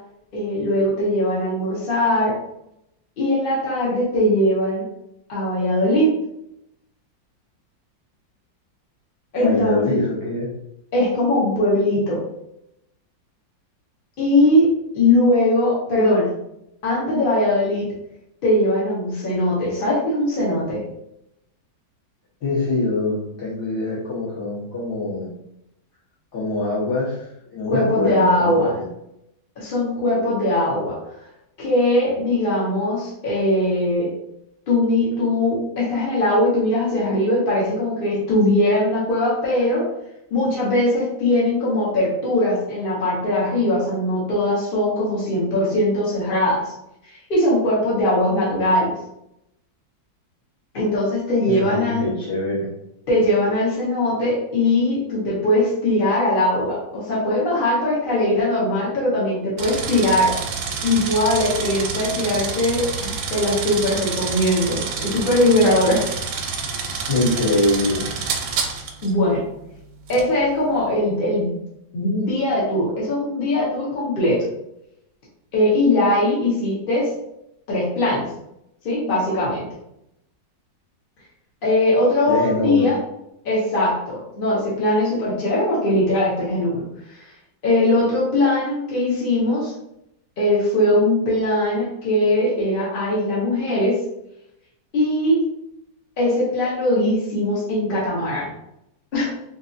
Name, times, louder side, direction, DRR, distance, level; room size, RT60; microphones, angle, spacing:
voice 1, 0.3-2.3 3.2-4.8 5.3-6.1 9.3-10.0 10.9-12.2 14.2-14.7 14.9-16.3 16.8-17.9 18.4-20.8 27.7-28.7 29.6-30.9 31.6-34.1 34.7-39.8 40.3-46.7 47.3-48.9 50.7-52.0 53.1-60.3 60.8-66.0 69.0-69.4 70.1-71.5 71.9-74.4 75.5-77.1 77.7-78.3 78.8-79.7 81.6-82.9 83.4-86.8 87.6-89.7 90.4-94.0 94.9-95.4 96.2-98.5 99.1-99.3, left 1 dB, 35° left, -6 dB, 1.1 m, -20 dB
voice 2, 9.4-10.5 22.4-25.3 26.3-28.8 51.5-52.7 67.1-68.1 82.3-82.9, left 2 dB, 60° left, -7 dB, 1.9 m, -23 dB
sound 1, 59.6-69.1 70.1-70.3, right 5 dB, 80° right, 1.3 m, -28 dB
3.9 x 2.6 x 2.5 m, 0.82 s
omnidirectional pair, 2.0 m